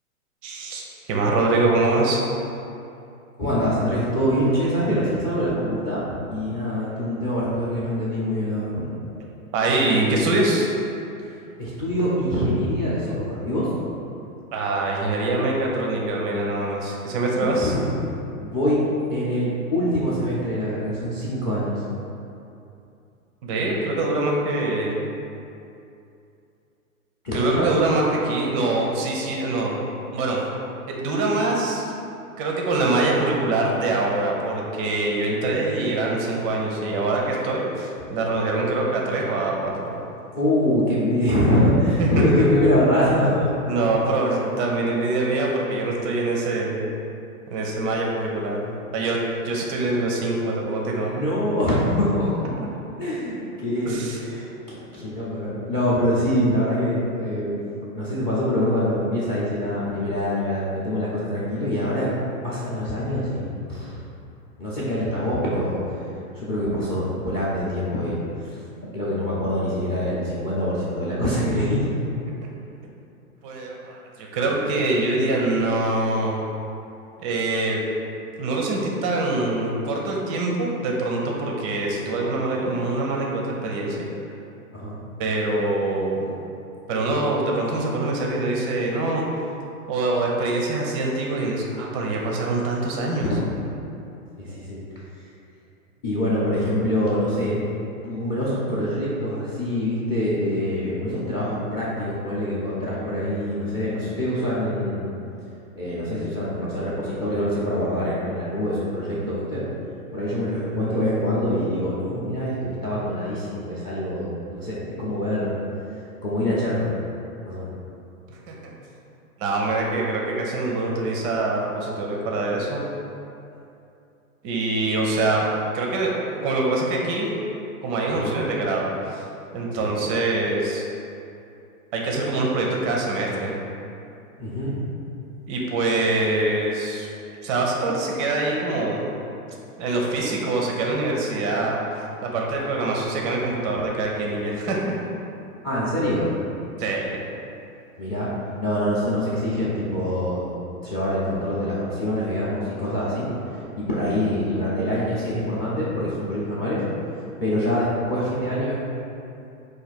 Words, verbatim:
¿Qué más, Rodrigo? ¿Cómo vas? ¿Cómo andás, Andrés? ¿Todo bien? Che, ¿sabes que la otra vez salgo de la facultad? Y nada, tuve un tema para estudiar que no entendí muy bien, la verdad. Ahí, ¿qué estudias? Estudio ingeniería de software. ¿Y vos? Ah, ingeniería mecatrónica, mira nada más. ¿Qué semestre vas? Voy en el último semestre de la carrera, son cinco años. Ve, creo que dura más que... ¿Te Creo que dura más que aquí. No, sí, sí, no. Bueno, eh, dura más, creo que con la malla curricular de ahora, porque yo entré y eran cinco años y ahora que estoy, la rodearon creo que a tres o a cuatro. Uh, qué envidia. Creo que me hubiera ahorrado. No, pero también envidia mía porque yo no estoy en ese, en ese malla curricular. Ah, yo, yo sí estoy en los cinco, pero como te no. No. Qué, qué, qué loco, loco. No, pero sí, la verdad que eh, no sé si te pasó, pero uno cuando empieza dice, nada, liberar, liberar, me tomo las cosas tranquilo y ahora pasan los años y no sé qué año estás vos, pero yo creo que pasó volando el tiempo y creo que no me acuerdo ni siquiera del cincuenta por ciento de la cosa que leí. Pues, yo creo que yo diría no. eh, no lo sentí tan corto el tiempo, de pronto porque sí tuve alguna mala, una mala y otra experiencia, Ajá. pero, pero no, de pronto no se puede pensar que te dice no, o experiencias así antiguas y dices, ah, pero ya pasaron tantos años. Sí, sí, sí. Y bueno, por ejemplo, no sé, numerosos proyectos así, viste, eh, numerosos trabajos prácticos, ponele que encontrás por ahí, no sé, no sé si ustedes usan, eh, no sé si usan, no sé, repositorios, no sé, para guardar en, en la nube sus proyectos, viste. Por ahí yo me los encuentro de vez en cuando y digo, no, mira esto que está abandonadísimo, es algo, no sé, es como ver, como ir a Chernobyl, más o menos. No, mira que creo que casi ninguno utiliza repositorios para eso. Y, o sea, creo que como lo que pasa es que aquí, como hay unas opciones de grado, entonces hay que hacer como unos proyectos cada semestre. Ujú. Y pues, o sea, básicamente se queda ahí como en lo físico, se queda en la universidad, la parte de programación se queda en el computador de cada quien y ya. Ah, ¿en serio? Sí. Mirá, no, no, nosotros nos exigen tipo llevar el control de las versiones, digamos, y cosas así. Y por ahí durante el año sí es importante porque son proyectos anuales, pero ya después de fin de año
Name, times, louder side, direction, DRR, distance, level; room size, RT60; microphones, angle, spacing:
voice 1, 0.4-2.2 9.5-10.7 14.5-17.7 23.4-25.0 27.3-29.8 30.1-30.4 30.9-31.9 32.4-40.0 42.0-42.1 43.7-46.8 47.5-49.2 49.4-51.1 53.9-54.2 73.4-76.4 77.2-77.8 78.4-84.0 85.2-86.2 86.9-89.2 89.9-93.3 118.3-118.7 119.4-122.8 124.4-125.4 125.7-127.3 127.8-129.2 129.5-130.8 131.9-133.6 135.5-137.1 137.4-139.1 139.8-141.8 142.2-145.0 146.8-147.2, right 2 dB, 25° right, -1 dB, 0.5 m, -24 dB
voice 2, 3.4-8.7 11.2-13.7 17.4-17.7 18.4-21.8 27.2-27.7 40.3-43.5 44.1-44.2 51.0-52.5 53.0-57.6 57.9-62.1 62.4-64.0 64.6-66.1 66.3-71.9 84.7-85.0 93.2-93.4 94.4-94.8 96.0-97.6 98.0-105.1 105.7-109.7 110.1-115.6 116.2-116.9 117.4-117.7 128.1-128.4 129.7-129.8 134.4-134.8 145.6-146.3 148.0-148.3 148.6-150.5 150.8-156.8 157.4-158.8, equal, 20° left, -8 dB, 0.7 m, -24 dB
4.3 x 2.6 x 4.1 m, 2.6 s
hypercardioid pair, 110°, 43 cm